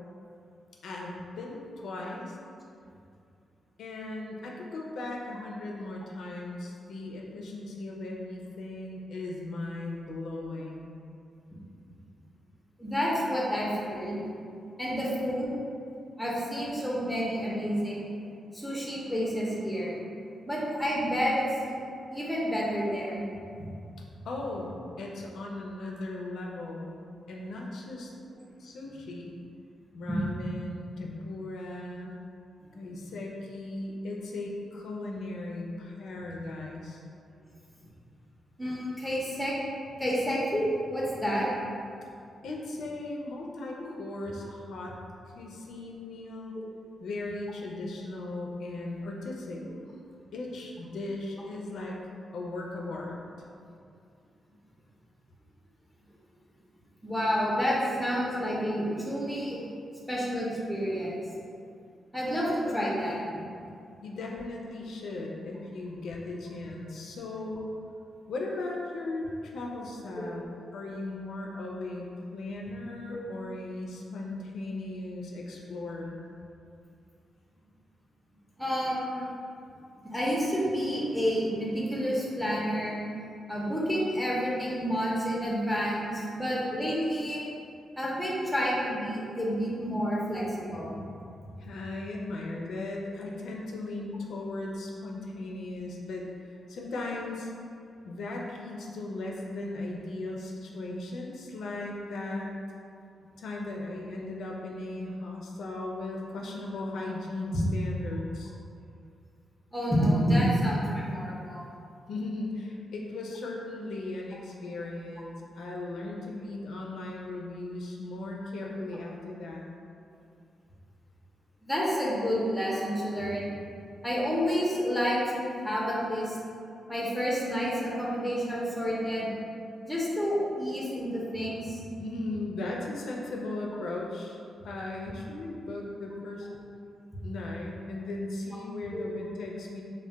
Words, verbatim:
and then twice. And I could go back a hundred more times. The efficiency of everything is mind blowing. That's what I've heard. And the food, I've seen so many amazing sushi places here. But I bet it's even better there. Oh, it's on another level. And not just sushi, ramen, tempura, kaiseki. It's a culinary paradise. Mm, kaisek, kaiseki? What's that? It's a multi course hot cuisine meal, very traditional and artistic. Each dish is like a work of art. Wow, that sounds like a truly special experience. I'd love to try that. You definitely should if you get the chance. So, what about your travel style? Are you more of a planner or a spontaneous explorer? Um, I used to be a meticulous planner, uh, booking everything months in advance, but lately I've been trying to be a bit more flexible. I admire that. I tend to lean towards spontaneous, but sometimes that leads to less than ideal situations, like that time that I ended up in a hostel with questionable hygiene standards. Oh no, that sounds memorable. It was certainly an experience. I learned to read online reviews more carefully after that. That's a good lesson to learn. I always like to have at least my first night's accommodation sorted just to ease into things. Mhm, that's a sensible approach. I usually book the first night and then see where the wind takes me.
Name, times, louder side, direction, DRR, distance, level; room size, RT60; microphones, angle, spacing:
voice 1, 0.8-2.4 3.8-10.9 24.2-24.7 25.0-28.1 28.6-29.4 29.9-32.1 32.7-37.0 42.0-42.1 42.4-45.0 45.4-46.6 47.0-49.6 50.3-52.0 52.3-53.2 64.0-67.7 68.3-70.5 70.7-76.2 91.6-97.5 98.0-102.5 103.4-108.5 112.1-119.7 132.0-134.4 134.6-136.5 137.2-139.8, left 2 dB, 80° left, -2 dB, 0.3 m, -37 dB
voice 2, 12.8-14.2 14.8-15.6 16.2-18.0 18.5-20.0 20.5-21.7 22.1-23.2 23.6-23.7 30.1-30.2 38.6-39.5 40.0-41.5 46.5-46.6 57.0-59.6 60.1-61.3 62.1-63.4 73.1-73.2 78.6-79.3 80.0-83.0 83.5-87.4 88.0-91.0 109.7-111.6 121.6-123.6 124.0-126.4 126.9-129.3 129.8-131.8 138.9-139.1, equal, ahead, -6 dB, 0.6 m, -29 dB
2.2 x 2.1 x 3.8 m, 2.4 s
wide cardioid pair, 120°, 0 cm